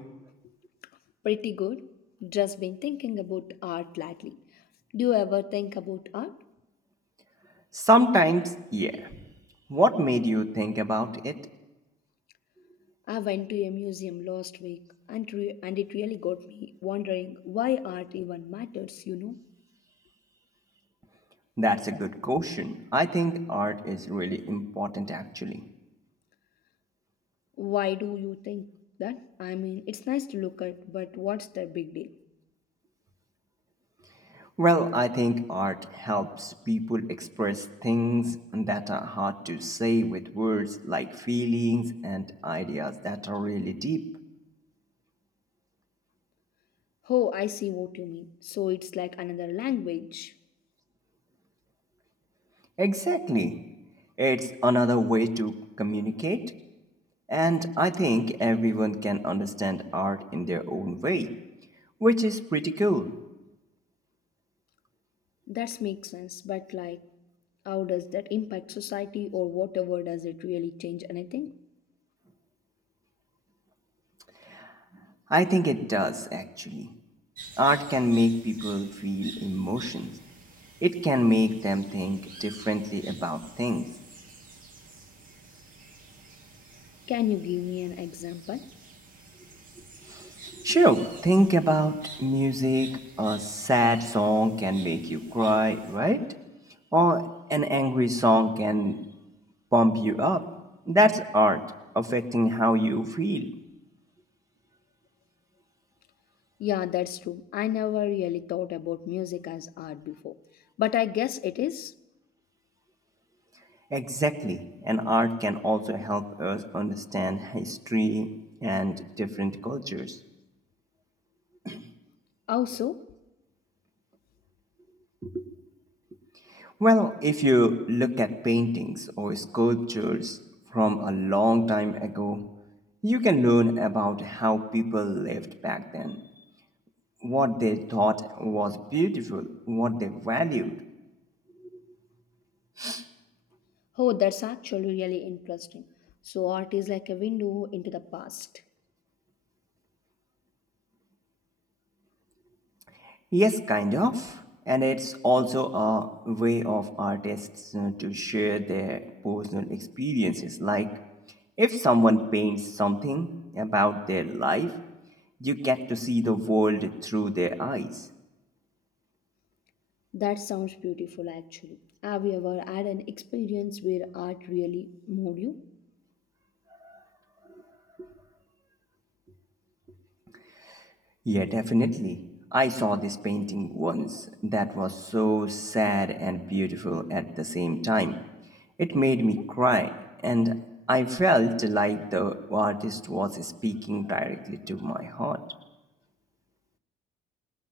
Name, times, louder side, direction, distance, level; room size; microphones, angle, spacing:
voice 1, 1.2-1.8 2.2-4.4 4.9-6.3 13.1-14.8 15.1-19.4 27.6-28.7 29.0-32.1 47.1-50.3 65.5-67.0 67.7-71.5 87.1-88.6 106.6-110.3 110.8-111.9 122.5-123.0 144.0-145.8 146.2-148.5 170.1-171.8 172.0-175.6, left 12 dB, 65° left, 0.8 m, -31 dB
voice 2, 7.7-9.1 9.7-11.4 21.6-25.6 34.3-44.0 52.8-53.6 54.2-56.4 57.3-61.3 62.0-63.1 74.4-74.7 75.3-76.9 77.6-80.1 80.8-83.9 90.1-90.3 90.6-91.9 92.2-92.9 93.2-96.2 96.9-99.0 99.7-100.4 100.8-101.6 101.9-103.5 113.9-118.3 118.6-120.2 121.6-121.8 125.2-125.4 126.5-130.4 130.7-132.4 133.0-136.2 137.2-140.7 141.6-141.7 142.8-143.0 153.0-154.4 154.7-160.9 161.6-164.7 165.4-168.1 178.0-178.1 180.6-180.8 181.2-182.2 182.5-188.2 188.8-189.9 190.2-190.5 190.9-195.4, equal, 20° right, 1.5 m, -26 dB
sound 1, 77.4-96.0, right 4 dB, 55° right, 2.6 m, -48 dB
20.0 x 19.5 x 7.5 m
cardioid pair, 110°, 17 cm